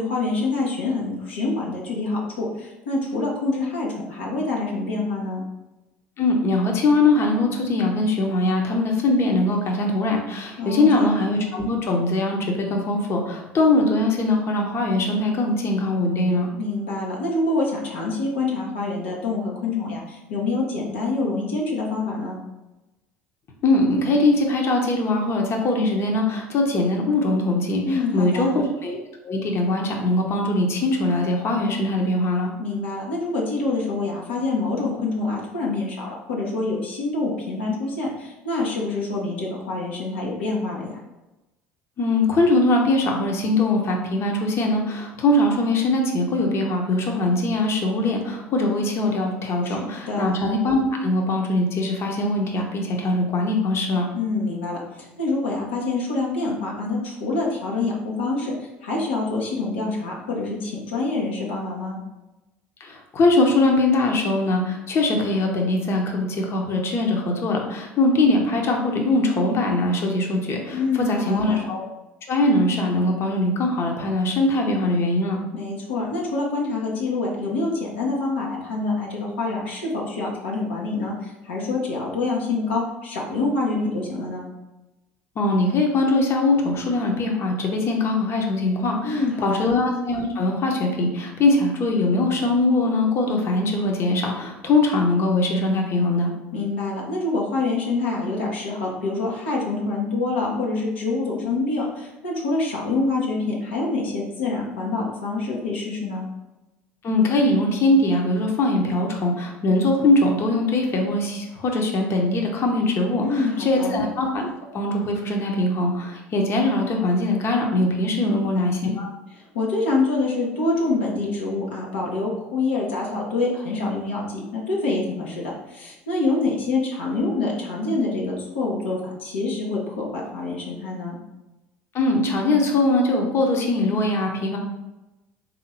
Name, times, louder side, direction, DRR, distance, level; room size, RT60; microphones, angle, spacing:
voice 1, 0.0-5.4 10.6-11.1 16.6-22.4 27.8-28.5 32.6-41.0 49.6-50.3 54.1-62.0 70.7-71.7 75.5-84.5 89.0-89.7 96.5-106.3 113.2-113.9 118.2-118.6 119.5-131.2, left 3 dB, 90° left, -3 dB, 0.9 m, -26 dB
voice 2, 6.2-16.5 23.6-29.0 29.2-32.5 42.0-54.1 62.8-71.9 72.3-75.4 85.4-96.3 107.0-119.1 131.9-134.6, left 2 dB, 45° left, 1 dB, 0.8 m, -21 dB
3.6 x 2.8 x 4.2 m, 1.0 s
hypercardioid pair, 70°, 6 cm